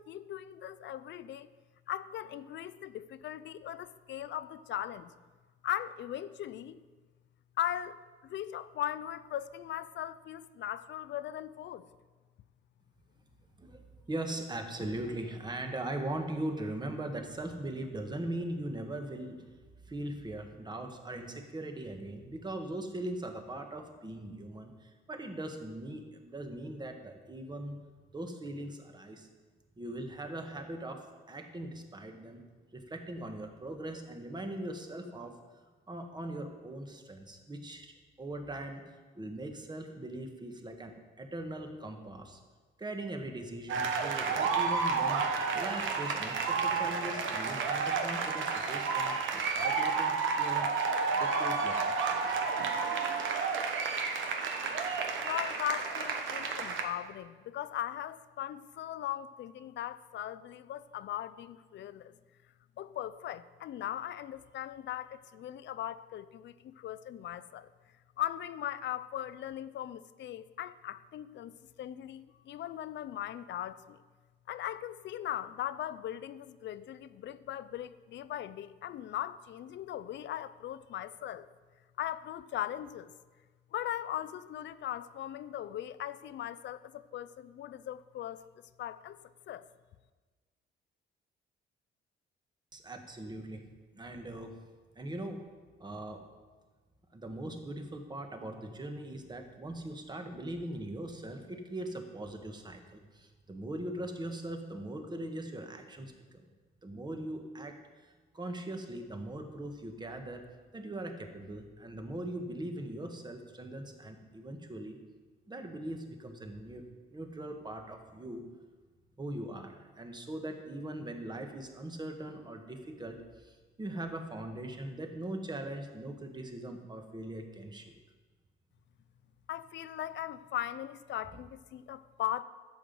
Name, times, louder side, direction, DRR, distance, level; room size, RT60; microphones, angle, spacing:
voice 1, 0.0-1.5 1.9-5.1 5.6-6.8 7.6-11.8 55.2-62.1 62.8-67.7 68.2-74.0 74.5-81.5 82.0-83.1 83.7-88.4 88.8-89.7 129.5-132.4, left 11 dB, 65° left, 15 dB, 0.5 m, -39 dB
voice 2, 13.6-19.5 19.8-27.8 28.1-29.3 29.8-32.4 32.7-35.3 35.9-37.9 38.2-42.4 42.8-50.8 51.1-52.4 92.7-93.6 93.9-94.5 94.9-95.4 95.8-96.2 97.1-106.5 106.8-110.4 110.7-115.0 115.5-116.8 117.1-118.4 119.2-127.9, right 1 dB, 20° right, 5 dB, 1.4 m, -40 dB
sound 1, 43.7-56.8, right 5 dB, 75° right, 1.2 m, -31 dB
11.0 x 7.7 x 5.3 m, 1.4 s
cardioid pair, 90°, 20 cm